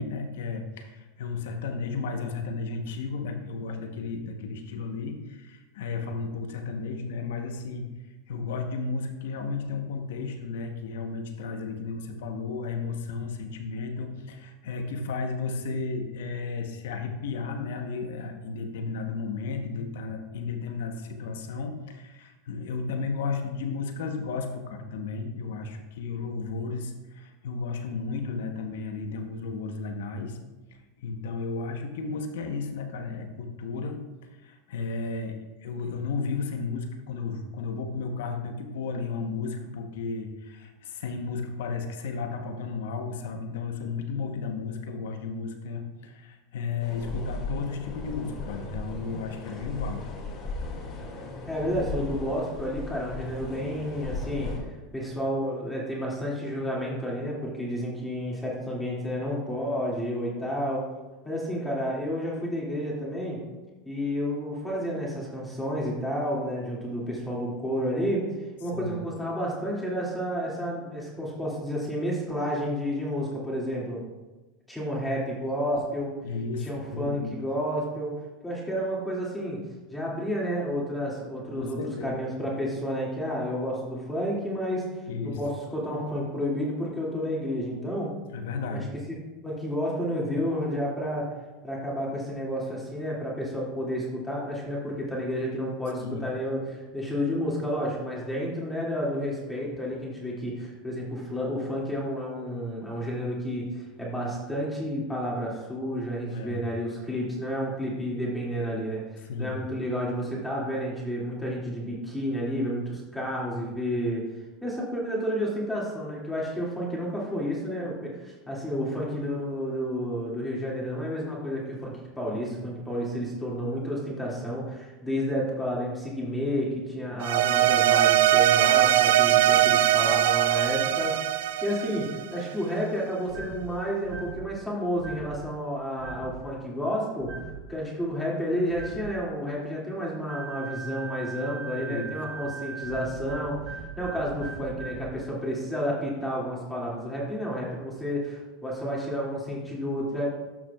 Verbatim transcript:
né? Que é, é um sertanejo, mas é um sertanejo antigo, né? Eu gosto daquele, daquele estilo ali, é, falando um pouco de sertanejo, né? Mas assim, eu gosto de música que realmente tem um contexto, né? Que realmente traz ali, que você falou, a emoção, o sentimento, é, que faz você é, se arrepiar, né? Ali, é, em determinado momento, em, em determinada situação. Eu também gosto de músicas gospel, cara, também. Eu acho que louvores, eu gosto muito, né? Também ali tem alguns louvores legais. Então eu acho que música é isso, né, cara? É cultura. É, eu, eu não vivo sem música. Quando eu, quando eu vou pro meu carro, eu tenho que pôr ali uma música, porque sem música parece que, sei lá, tá faltando algo, sabe? Então eu sou muito movido a música, eu gosto de música, é, escutar todos os tipos de música, cara. Então eu acho que é bem válido. É verdade, falou do gospel ali, cara, é um gênero bem, assim, o pessoal é, tem bastante julgamento ali, né, porque dizem que em certos ambientes né, não pode, ou e tal, mas assim, cara, eu já fui da igreja também, e eu fazia nessas né, canções e tal, né, junto do pessoal do coro ali, uma coisa que eu gostava bastante era essa, essa, essa como posso dizer assim, mesclagem de, de música, por exemplo. Tinha um rap gospel, isso, tinha um funk gospel. Eu acho que era uma coisa assim, já abria, né, outras, outros, outros caminhos para a pessoa, né, que ah, eu gosto do funk, mas isso. Não posso escutar um funk proibido porque eu tô na igreja. Então, é verdade. Acho que esse funk gospel não veio já para para acabar com esse negócio assim, né, para a pessoa poder escutar. Acho que não é porque tá na igreja que não pode escutar nenhum estilo de música, lógico, mas dentro, né, do, do respeito ali que a gente vê que, por exemplo, o funk é um, um, é um gênero que é bastante palavra suja, a gente vê, né, ali os clipes, não é um clipe dependendo ali, né, sim. Não é muito legal de você estar tá vendo, a gente vê muita gente de biquíni ali, vê muitos carros e vê essa propriedade de ostentação, né, que eu acho que o funk nunca foi isso, né, assim, o funk do do Rio de Janeiro não é a mesma coisa que o funk paulista. O funk paulista ele se tornou muita ostentação desde a época lá da M C Guimê, que tinha as notas bases que eles falavam na época. E assim, acho que o rap acabou sendo mais, um pouquinho mais famoso em relação ao, ao funk gospel, porque acho que o rap ele já tinha, né, o rap já tem mais uma, uma visão mais ampla, ele, né, tem uma conscientização. Não é o caso do funk, né, que a pessoa precisa adaptar algumas palavras. O rap não, o rap você só vai tirar algum sentido ou outro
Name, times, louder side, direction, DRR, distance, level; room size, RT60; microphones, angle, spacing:
voice 1, 0.0-7.9 8.3-30.4 31.0-34.0 34.4-50.1 68.7-68.9 76.2-77.4 81.5-82.3 85.1-85.4 88.3-88.9 96.0-96.3 106.3-106.6 109.3-109.5 141.8-142.1, left 4 dB, 80° left, 5 dB, 1.0 m, -33 dB
sound 1, 46.8-54.6, left 2 dB, 45° left, 2.1 m, -36 dB
voice 2, 51.5-54.5 54.9-60.8 61.2-63.4 63.8-68.2 68.6-74.0 74.7-76.1 76.6-78.1 78.4-79.6 79.9-84.9 85.2-88.1 88.7-88.9 89.4-91.3 91.6-114.3 114.6-131.2 131.6-137.3 137.7-150.3, equal, 5° left, -5 dB, 2.3 m, -31 dB
sound 2, 127.2-132.5, right 13 dB, 80° right, 0.3 m, -21 dB
sound 3, 133.3-133.6 134.0-134.4 135.0-135.3 136.0-136.4 137.2-137.6 138.7-139.1 140.3-145.1, right 5 dB, 55° right, 2.6 m, -39 dB
11.5 x 6.1 x 2.4 m, 1.2 s
supercardioid pair, 110°, 0 cm